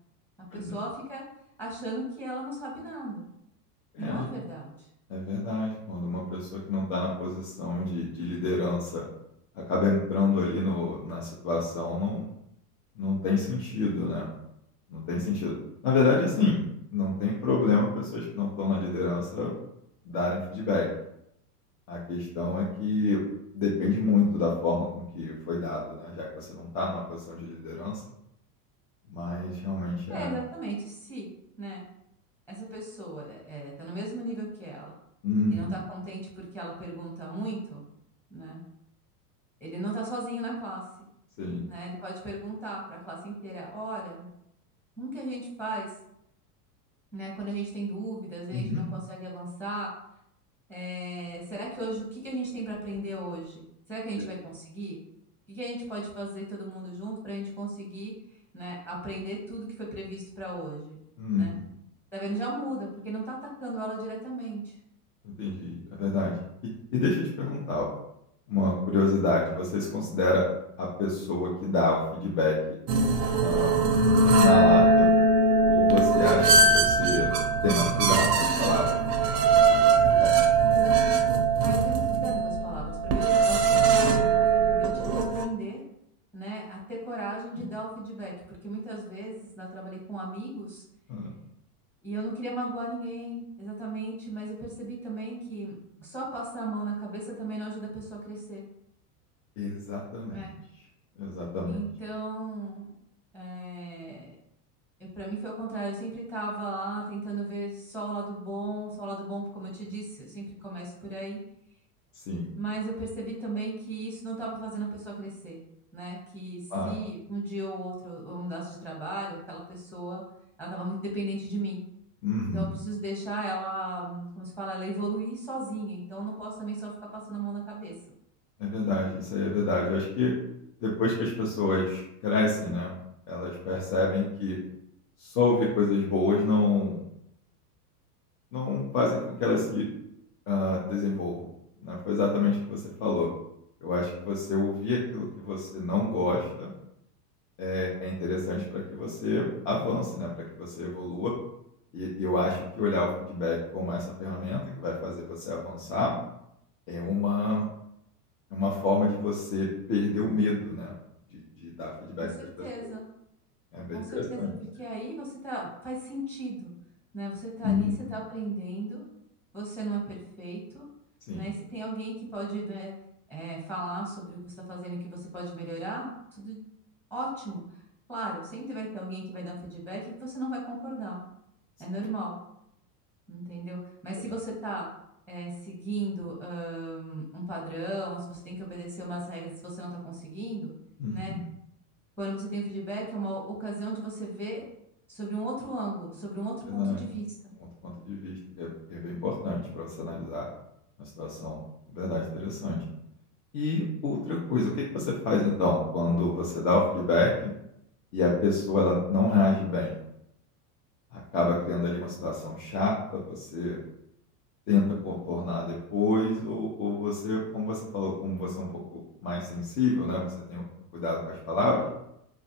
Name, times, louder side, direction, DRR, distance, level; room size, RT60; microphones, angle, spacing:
voice 1, 0.5-1.2 1.6-3.2 4.0-4.9 30.1-31.3 31.6-31.8 32.5-35.0 35.5-37.8 38.3-38.6 39.6-40.8 41.7-44.3 45.0-45.9 47.1-49.9 50.7-55.0 55.5-58.1 58.5-61.0 61.3-61.5 62.1-64.8 81.6-85.8 86.3-90.8 92.0-98.6 100.3-100.5 101.7-102.9 103.3-104.3 105.2-111.4 112.6-115.6 115.9-120.2 120.6-121.8 122.5-127.9 162.2-162.3 162.6-163.1 163.9-164.5 164.8-166.7 167.1-169.0 169.5-170.9 171.3-172.9 173.3-176.6 177.1-177.6 178.1-181.2 181.8-182.4 183.3-184.9 185.3-190.7 191.1-191.3 192.2-194.7 195.1-197.5, right 2 dB, 5° left, -3 dB, 0.6 m, -36 dB
voice 2, 3.9-4.3 5.1-9.0 9.7-12.3 13.0-14.3 14.9-15.5 15.8-16.6 16.9-19.5 20.1-20.9 21.9-23.2 23.5-28.0 29.1-30.3 35.2-35.7 41.4-41.6 48.5-48.8 54.2-54.3 61.2-61.7 65.4-66.3 66.9-67.9 68.5-70.4 70.8-72.8 73.4-73.7 74.4-75.1 75.7-77.3 77.6-78.9 79.5-80.3 83.7-83.8 91.1-91.3 99.6-100.5 101.2-101.8 112.1-112.5 116.7-116.9 122.2-122.7 128.6-130.3 130.8-132.9 133.3-134.6 135.2-137.0 138.5-139.8 140.5-141.5 141.8-143.3 143.8-146.7 147.6-151.3 151.9-156.1 156.9-157.6 158.5-160.9 161.3-162.3 162.8-162.9 163.7-164.5 167.6-167.9 171.3-171.5 191.0-191.4 196.7-197.0 197.8-200.5 201.0-201.6 201.9-202.8 203.5-207.5 208.1-209.9 211.1-213.8 214.7-220.6 220.9-221.8, left 3 dB, 60° left, -4 dB, 0.7 m, -28 dB
sound 1, 72.9-85.4, right 3 dB, 90° right, 0.5 m, -21 dB
2.4 x 2.2 x 2.6 m, 0.77 s
supercardioid pair, 120°, 46 cm